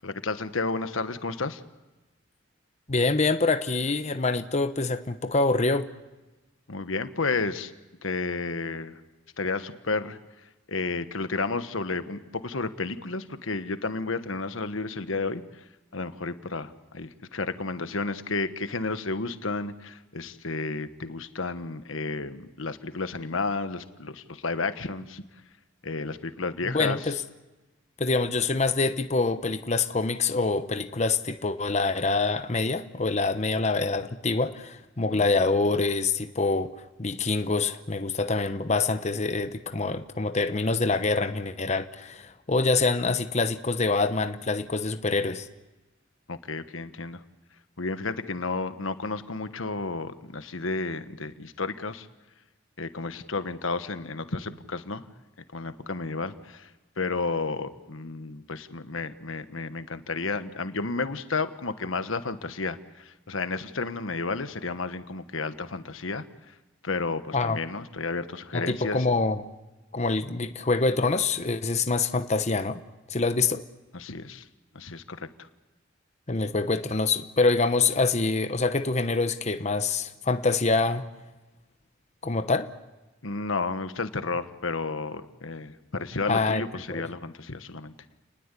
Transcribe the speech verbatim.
Hola, ¿qué tal, Santiago? Buenas tardes, ¿cómo estás? Bien, bien, por aquí, hermanito, pues aquí un poco aburrido. Muy bien, pues te estaría súper eh, que lo tiramos sobre un poco sobre películas, porque yo también voy a tener unas horas libres el día de hoy. A lo mejor y para ahí escuchar recomendaciones. ¿Qué, qué géneros te gustan? Este, ¿te gustan eh, las películas animadas, las- los, los live actions, eh, las películas Bueno, viejas? pues, pues digamos, yo soy más de tipo películas cómics o películas tipo de la era media o de la edad media o la edad antigua, como gladiadores, tipo vikingos. Me gusta también bastante ese, eh, de como, como términos de la guerra en general. O ya sean así clásicos de Batman, clásicos de superhéroes. Ok, ok, entiendo. Muy bien, fíjate que no, no conozco mucho así de, de históricas, eh, como dices tú, ambientados en, en otras épocas, ¿no? Eh, como en la época medieval, pero mm, pues me, me, me, me encantaría, a mí, yo me gusta como que más la fantasía, o sea, en esos términos medievales sería más bien como que alta fantasía, pero pues también, Ah, ¿no? Estoy abierto a ah, tipo sugerencias, como, como el Juego de Tronos, ese es más fantasía, ¿no? ¿Sí lo has visto? así es, así es correcto. En el Juego de Tronos, pero digamos así, o sea que tu género es que más fantasía como tal. No, me gusta el terror, pero eh, parecido a lo Ah, tuyo, pues sería la entonces, fantasía solamente.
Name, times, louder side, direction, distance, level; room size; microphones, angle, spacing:
voice 1, 0.0-1.6 6.7-7.7 8.0-9.0 9.4-15.6 15.9-25.2 25.8-27.1 35.1-35.2 46.3-47.2 47.8-52.1 52.8-55.1 55.5-66.5 66.8-69.0 73.9-74.5 74.7-75.5 83.2-87.9, left 3 dB, 90° left, 1.3 m, -32 dB
voice 2, 2.9-5.9 26.7-27.2 28.0-36.7 37.0-45.5 67.3-67.6 68.5-69.5 69.9-72.8 73.1-73.6 76.3-81.0 82.2-82.7 86.3-86.6 86.9-87.0, left 3 dB, 35° left, 1.0 m, -25 dB
30.0 x 20.0 x 8.3 m
head